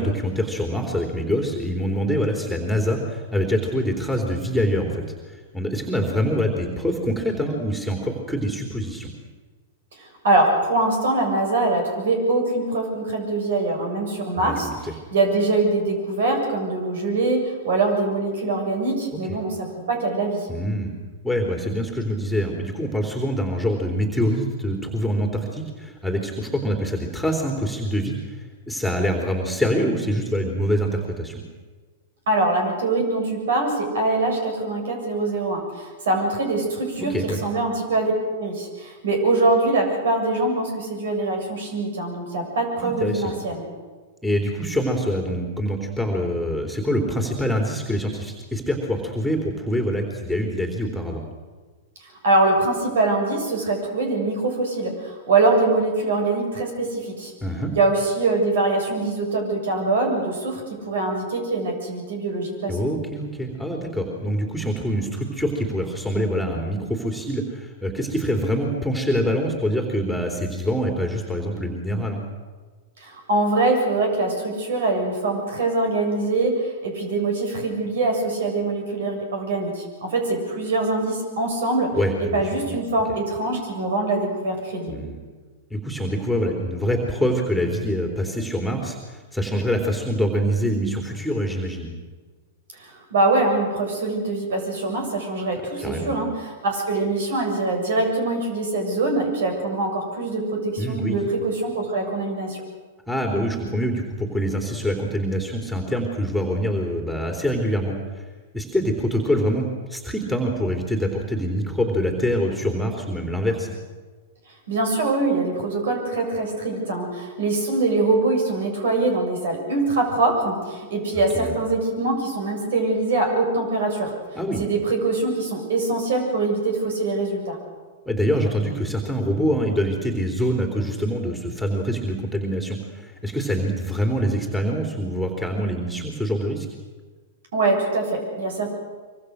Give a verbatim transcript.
documentaire sur Mars avec mes gosses et ils m'ont demandé voilà, si la NASA avait déjà trouvé des traces de vie ailleurs en fait. On a- Est-ce qu'on a vraiment voilà, des preuves concrètes hein, ou c'est encore que des suppositions? Alors, pour l'instant, la NASA, elle a trouvé aucune preuve concrète de vie ailleurs, hein. Même sur Ouais, je Mars, me doutais. il y a déjà eu des découvertes comme de l'eau gelée ou alors des molécules organiques, Ok. mais bon, ça prouve pas qu'il y a de la vie. Hmm. Ouais, ouais, c'est bien ce que je me disais, hein. Mais du coup, on parle souvent d'un genre de météorite euh, trouvé en Antarctique avec, ce que- je crois qu'on appelle ça des traces hein, possibles de vie. Ça a l'air vraiment sérieux ou c'est juste voilà, une mauvaise interprétation? Alors, la météorite dont tu parles, c'est A L H quatre-vingt-quatre zéro zéro un. Ça a montré des Ok, structures qui ouais. ressemblaient un petit peu à des bactéries. Mais aujourd'hui, la plupart des gens pensent que c'est dû à des réactions chimiques, hein, donc il n'y a pas de preuve de vie Intéressant. martienne. Et du coup, sur Mars, voilà, donc, comme dont tu parles, euh, c'est quoi le principal indice que les scientifiques espèrent pouvoir trouver pour prouver voilà, qu'il y a eu de la vie auparavant? Alors, le principal indice, ce serait de trouver des microfossiles ou alors des molécules organiques très spécifiques. Il y a Uhum. aussi euh, des variations d'isotopes de carbone ou de soufre qui pourraient indiquer qu'il y a une activité biologique passée. Ok, ok. Ah, d'accord. Donc, du coup, si on trouve une structure qui pourrait ressembler voilà, à un microfossile, euh, qu'est-ce qui ferait vraiment pencher la balance pour dire que bah, c'est vivant et pas juste, par exemple, le minéral hein? En vrai, il faudrait que la structure elle ait une forme très organisée et puis des motifs réguliers associés à des molécules er- organiques. En fait, c'est plusieurs indices ensemble Ouais, et pas juste une forme ok. étrange qui vont rendre la découverte crédible. Hmm. Du coup, si on découvrait voilà, une vraie preuve que la vie est passée sur Mars, ça changerait la façon d'organiser les missions futures, euh, j'imagine. Bah ouais, hein, une preuve solide de vie passée sur Mars, ça changerait tout, c'est sûr, Carrément. hein, parce que les missions, elles iraient directement étudier cette zone et puis elles prendraient encore plus de protection, Hmm, de oui. précautions contre la contamination. Ah bah oui, je comprends mieux du coup pourquoi les insistent sur la contamination. C'est un terme que je vois revenir euh, bah, assez régulièrement. Est-ce qu'il y a des protocoles vraiment stricts hein, pour éviter d'apporter des microbes de la Terre sur Mars ou même l'inverse? Bien sûr, oui, il y a des protocoles très très stricts, hein. Les sondes et les robots, ils sont nettoyés dans des salles ultra propres. Et puis il y a Ok. certains équipements qui sont même stérilisés à haute température. Ah Et c'est oui. des précautions qui sont essentielles pour éviter de fausser les résultats. Ouais, d'ailleurs, j'ai entendu que certains robots, hein, ils doivent éviter des zones à cause justement de ce fameux risque de contamination. Est-ce que ça limite vraiment les expériences ou voire carrément les missions, ce genre de risque? Ouais, tout à fait. Il y a ça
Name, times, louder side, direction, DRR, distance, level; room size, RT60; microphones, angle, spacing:
voice 1, 0.0-9.1 14.4-14.9 20.5-20.9 21.2-31.4 37.0-37.4 42.8-43.2 44.2-51.2 57.4-57.7 62.7-72.2 81.9-82.4 82.7-82.8 84.9-85.2 85.7-91.9 95.8-96.1 100.8-101.2 103.1-108.2 108.5-113.7 121.3-121.5 124.4-124.6 128.1-136.7, equal, ahead, 2 dB, 3.7 m, -25 dB
voice 2, 10.0-20.5 32.3-38.1 38.4-43.6 52.2-57.3 57.7-62.8 73.0-81.9 82.2-85.0 92.8-102.6 114.7-124.1 124.6-127.6 137.5-138.7, right 2 dB, 65° right, 3 dB, 7.4 m, -23 dB
25.0 x 24.5 x 6.6 m, 1.4 s
figure-of-eight pair, 105°, 0 cm